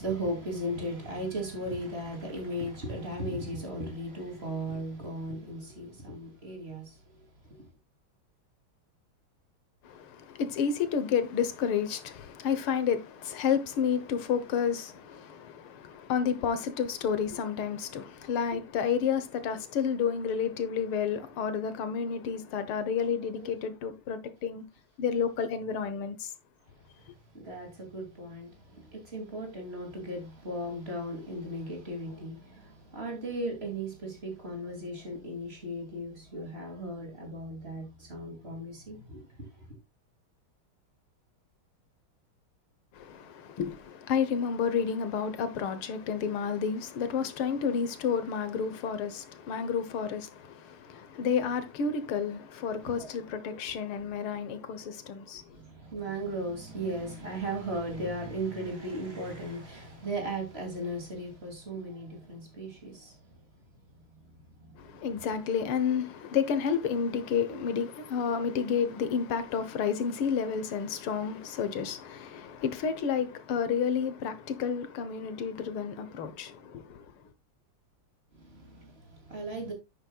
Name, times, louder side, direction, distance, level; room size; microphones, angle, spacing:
voice 1, 0.0-7.6 23.4-23.5 27.3-39.6 52.8-53.1 53.5-53.6 55.5-63.2 64.5-64.9 78.3-79.7, right 1 dB, 30° right, 2.9 m, -37 dB
voice 2, 9.8-24.6 25.0-26.3 42.9-55.4 64.8-77.0, left 7 dB, 85° left, 2.0 m, -30 dB
10.0 x 8.8 x 2.3 m
omnidirectional pair, 2.3 m